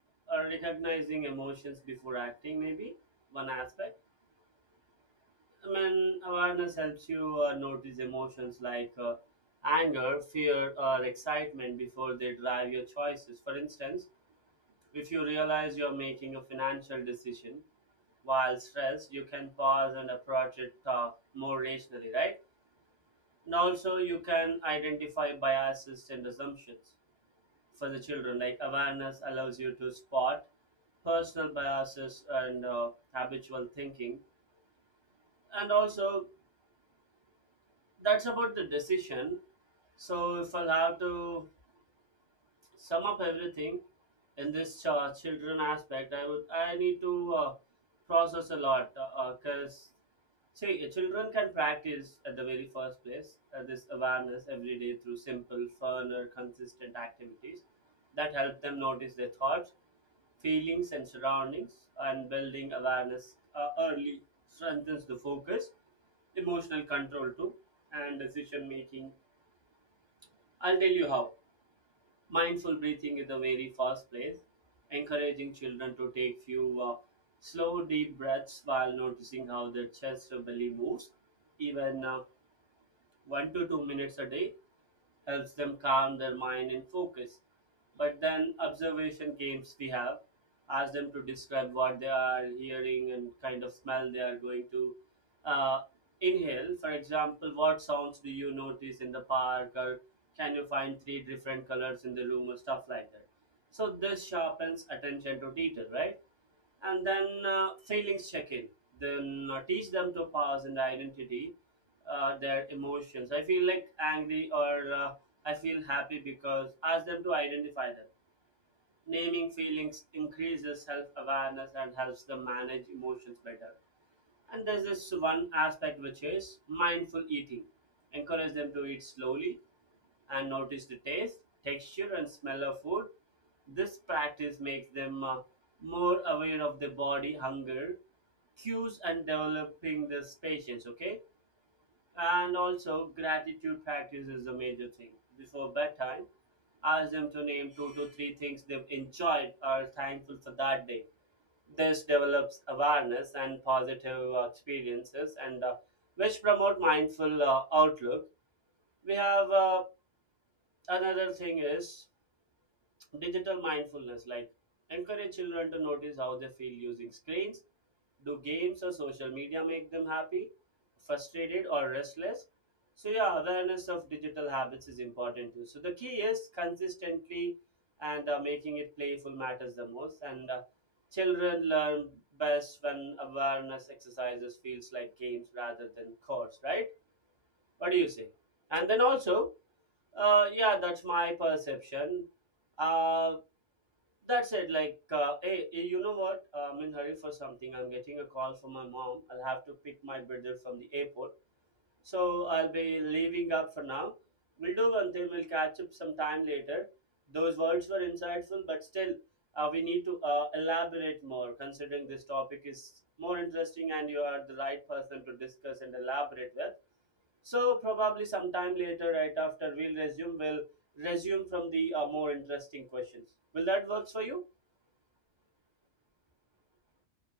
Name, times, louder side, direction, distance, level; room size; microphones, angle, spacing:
voice 1, 0.3-2.9 3.3-3.9 5.6-9.2 9.6-14.0 14.9-17.6 18.2-22.4 23.5-26.8 27.8-30.4 31.0-34.2 35.5-36.2 38.0-39.4 40.0-41.5 42.8-43.8 44.4-47.5 48.1-49.9 50.6-57.6 58.1-59.6 60.4-61.7 62.0-64.2 64.5-65.7 66.3-67.5 67.9-69.1 70.6-71.3 72.3-74.4 74.9-77.0 77.4-81.1 81.6-82.2 83.3-84.5 85.3-87.3 88.0-90.2 90.7-94.9 95.4-95.8 96.2-100.0 100.4-103.2 103.7-106.1 106.8-108.7 108.9-111.5 112.0-115.1 115.4-118.0 119.1-123.7 124.5-127.6 128.1-129.6 130.3-131.3 131.6-133.1 133.7-135.4 135.8-138.0 138.6-141.2 142.1-146.2 146.8-151.0 151.7-155.8 156.2-158.2 159.0-159.8 160.9-162.0 163.1-164.4 164.9-167.6 168.2-170.5 171.1-172.4 173.0-177.6 178.0-180.6 181.1-186.9 187.8-188.3 188.7-189.5 190.1-192.2 192.8-193.4 194.2-201.3 202.1-204.1 204.6-206.9 207.3-209.2 209.5-212.9 213.2-216.7 217.4-220.6 221.0-223.2 223.5-224.4, right 2 dB, 30° right, 0.5 m, -33 dB
2.8 x 2.2 x 2.4 m
omnidirectional pair, 1.3 m